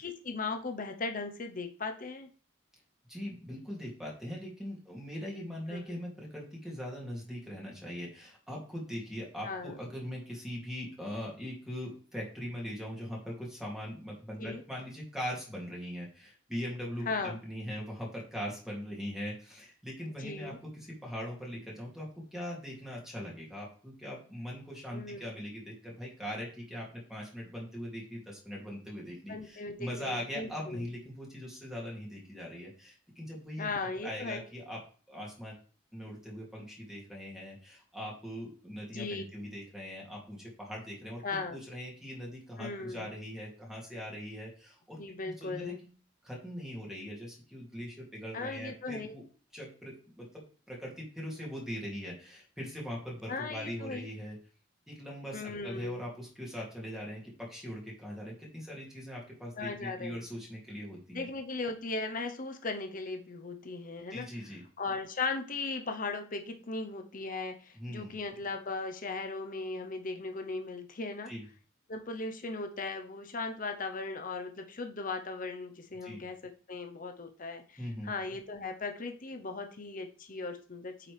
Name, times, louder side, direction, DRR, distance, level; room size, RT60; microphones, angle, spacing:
voice 1, 0.0-2.3 5.7-5.8 9.4-9.8 14.4-14.6 17.1-17.4 20.2-20.6 24.9-25.3 29.3-30.9 33.6-34.4 38.9-39.2 41.2-41.6 42.6-43.1 45.0-45.8 48.3-49.1 53.3-54.1 55.3-56.0 59.6-60.2 61.1-64.3 64.8-71.3 71.9-81.1, left 3 dB, 45° left, 5 dB, 0.9 m, -37 dB
voice 2, 3.1-33.7 34.0-34.8 35.1-35.6 35.9-41.2 41.5-45.0 45.4-45.9 46.2-49.2 49.5-50.3 50.7-54.4 54.9-61.3 64.1-64.6 67.7-68.1 71.3-71.4 76.0-76.2 77.8-78.1, equal, ahead, -3 dB, 2.7 m, -41 dB
9.1 x 6.0 x 3.4 m, 0.40 s
head